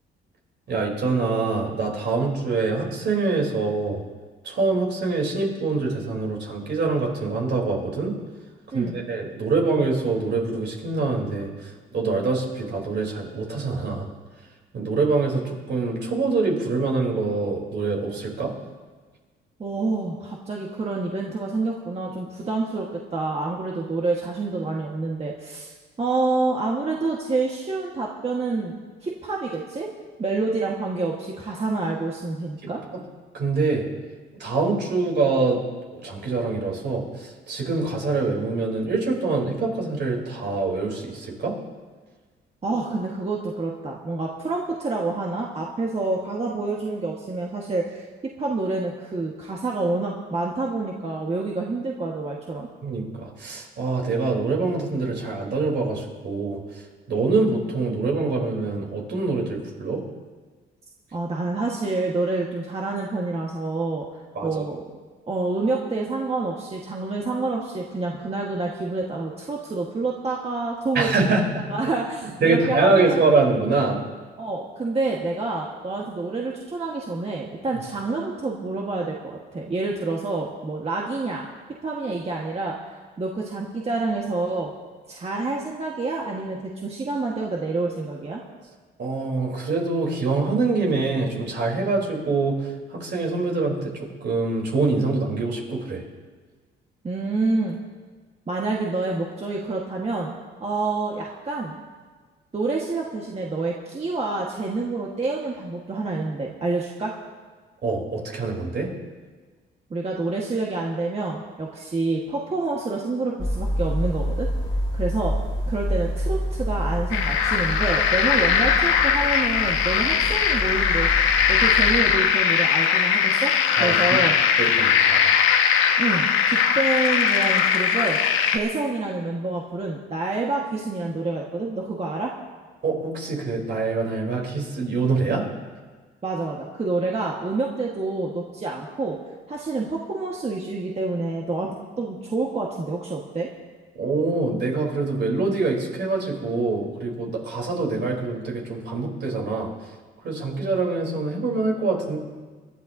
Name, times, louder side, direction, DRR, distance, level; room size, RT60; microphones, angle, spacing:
voice 1, 0.7-4.0 4.4-8.1 8.7-14.1 14.7-18.5 32.6-33.0 33.3-33.9 34.4-35.6 35.9-41.5 52.8-56.6 57.1-60.0 64.4-64.6 70.9-71.6 72.4-74.0 89.0-93.9 94.2-96.0 107.8-108.9 123.8-124.2 124.6-125.3 132.8-135.5 144.0-149.7 150.2-152.2, right 3 dB, 60° right, -1 dB, 3.6 m, -25 dB
voice 2, 8.7-9.0 19.6-25.7 26.0-28.7 29.0-29.9 30.2-32.8 42.6-52.7 61.1-64.1 64.4-64.8 65.3-71.4 71.7-73.2 74.4-81.4 81.8-82.8 83.2-84.7 85.1-88.4 97.0-97.8 98.5-100.3 100.6-101.7 102.5-107.1 109.9-114.5 114.9-115.4 115.7-121.1 121.5-124.4 126.0-128.2 128.5-132.3 136.2-139.2 139.5-143.5, right 3 dB, 30° right, -2 dB, 1.5 m, -28 dB
sound 1, 113.4-122.2, equal, 20° left, 2.0 m, -28 dB
sound 2, 117.1-128.6, left 7 dB, 90° left, 1.0 m, -20 dB
26.5 x 12.0 x 2.7 m, 1.4 s
cardioid pair, 90°, 20 cm